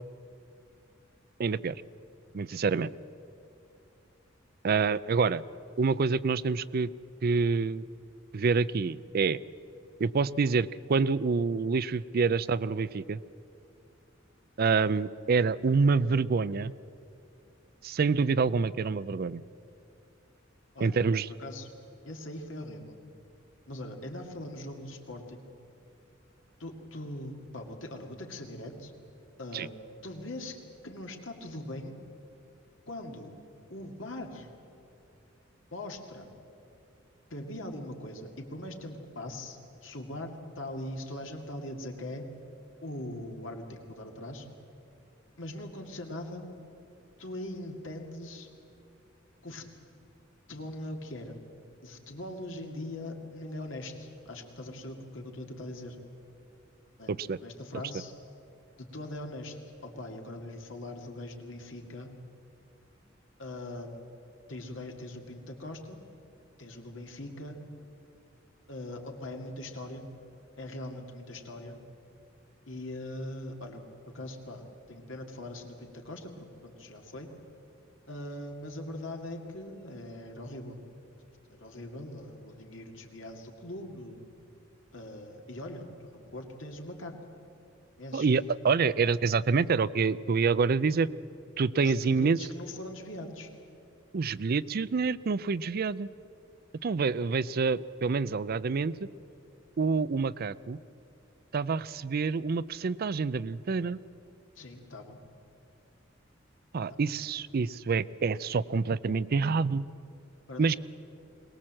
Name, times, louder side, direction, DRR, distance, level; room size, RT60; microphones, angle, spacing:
voice 1, 1.4-1.8 2.3-2.9 4.6-5.4 5.8-6.9 7.2-7.8 8.3-9.4 10.0-13.2 14.6-16.7 17.8-19.4 20.8-21.3 29.5-29.7 57.1-57.4 88.1-91.1 91.6-92.4 94.1-96.1 96.8-99.0 99.8-100.8 101.5-104.0 106.7-109.9 110.6-110.7, right 4 dB, 50° right, 17 dB, 0.4 m, -27 dB
voice 2, 22.0-22.9 23.7-25.4 26.6-28.9 29.4-29.7 30.0-32.0 32.9-33.3 33.7-34.5 35.7-36.3 37.3-42.2 42.8-44.5 45.4-46.5 47.2-48.5 49.4-49.7 50.5-51.4 51.8-56.0 57.0-57.1 57.4-58.1 58.8-59.6 59.8-62.1 63.4-63.9 64.5-66.0 66.6-67.6 68.7-70.1 70.6-71.8 72.7-73.8 74.1-77.3 78.1-80.8 81.5-84.2 84.9-87.1 88.0-88.3 91.8-93.5 104.6-105.2 107.0-107.1 110.5-110.8, left 1 dB, 70° left, 3 dB, 2.4 m, -41 dB
22.0 x 19.5 x 7.6 m, 2.7 s
head